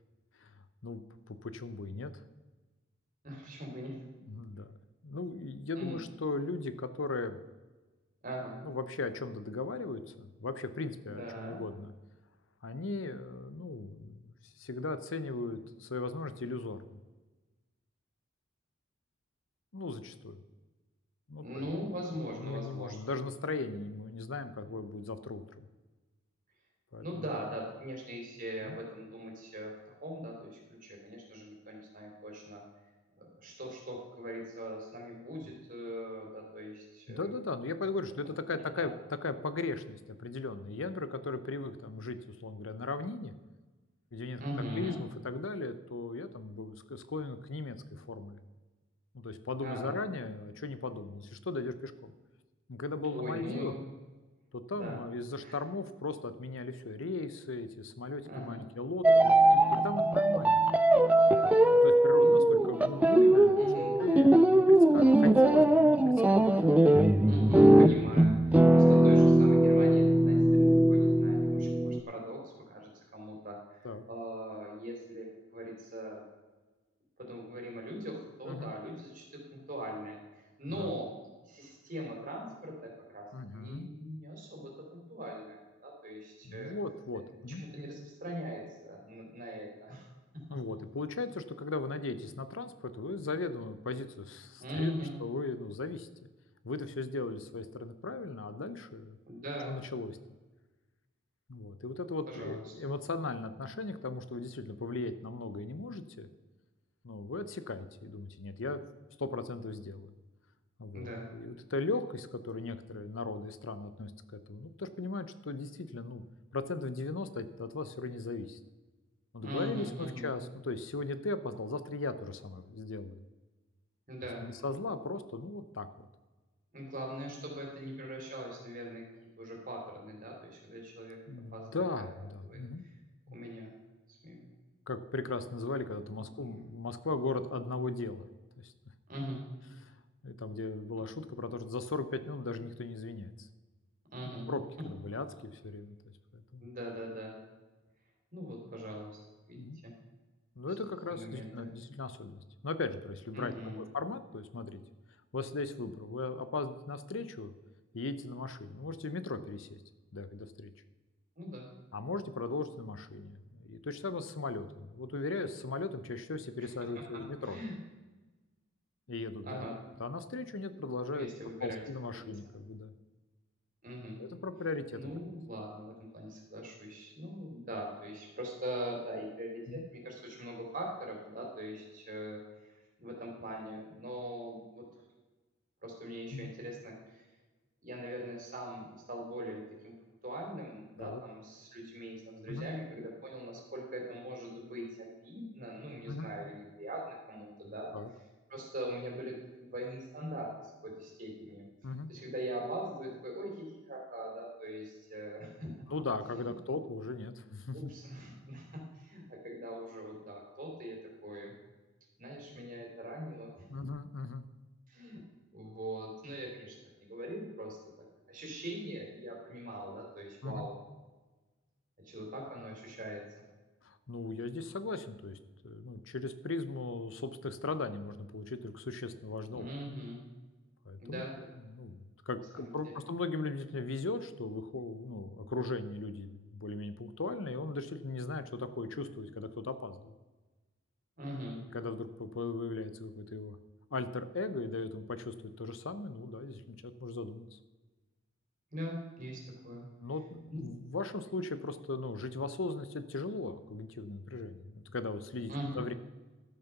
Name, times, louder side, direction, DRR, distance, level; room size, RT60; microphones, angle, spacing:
voice 1, 0.8-2.1 4.2-4.8 5.0-7.4 8.6-11.9 12.6-16.8 19.7-20.4 21.3-21.7 22.4-25.7 26.9-27.2 28.6-28.8 37.1-38.9 39.2-43.3 44.1-44.4 44.7-48.4 49.1-52.1 52.7-53.7 54.5-59.4 59.8-60.6 61.7-63.7 64.0-66.7 70.3-70.6 73.8-74.0 78.4-78.7 80.7-81.0 83.3-83.9 86.4-87.6 90.5-96.1 96.6-99.2 99.7-100.1 101.5-106.3 107.0-108.8 109.2-110.1 110.8-116.2 116.5-118.6 119.3-123.2 124.4-126.1 131.3-132.8 133.3-133.4 134.9-138.2 138.6-138.7 139.8-140.0 140.2-143.5 144.5-146.0 146.3-146.7 149.6-149.8 150.6-154.8 155.3-157.5 157.9-159.8 160.1-160.7 161.9-167.6 169.1-169.7 170.0-171.3 171.6-172.9 174.2-175.1 179.7-179.9 186.3-186.5 191.0-191.2 192.5-192.7 196.1-196.3 197.9-198.1 201.8-202.1 205.9-207.9 213.7-214.4 220.4-220.7 223.8-225.4 225.6-229.7 230.9-240.1 241.7-243.6 243.9-247.6 250.0-255.9, left 3 dB, 90° left, 12 dB, 0.8 m, -38 dB
voice 2, 3.2-4.0 5.7-6.0 8.2-8.6 11.0-11.6 21.4-23.0 27.0-29.7 30.0-32.6 33.2-37.4 38.2-38.9 44.4-45.0 49.6-49.9 53.1-53.8 54.7-55.0 55.4-55.6 58.2-58.6 59.5-59.8 62.2-62.9 63.5-64.0 67.2-73.8 74.1-76.2 77.2-81.1 81.4-86.7 87.1-90.1 90.3-90.6 94.6-95.2 99.2-99.8 102.3-102.7 110.9-111.3 119.4-120.3 124.1-124.4 126.7-129.0 129.4-131.2 131.5-131.7 132.0-132.1 132.4-132.6 133.3-133.7 134.2-134.5 136.4-136.6 139.1-139.4 144.1-144.5 146.6-147.4 148.3-149.2 149.5-149.9 151.1-151.7 153.3-153.8 161.4-161.7 166.6-167.0 167.4-167.7 169.4-169.7 171.1-171.8 173.8-174.2 174.9-182.4 183.0-184.8 185.8-187.2 187.8-189.9 190.2-197.9 198.5-201.7 202.1-205.7 206.3-206.8 207.7-211.6 212.2-213.6 214.9-215.2 215.5-216.8 217.1-220.7 222.0-223.2 229.5-230.2 231.0-231.4 232.5-232.7 241.2-241.6 248.7-249.9 250.5-250.6 255.5-255.8, equal, 45° right, 0 dB, 3.2 m, -42 dB
sound 1, 59.0-72.0, right 1 dB, 10° right, 0.3 m, -22 dB
13.0 x 6.7 x 5.9 m, 1.2 s
head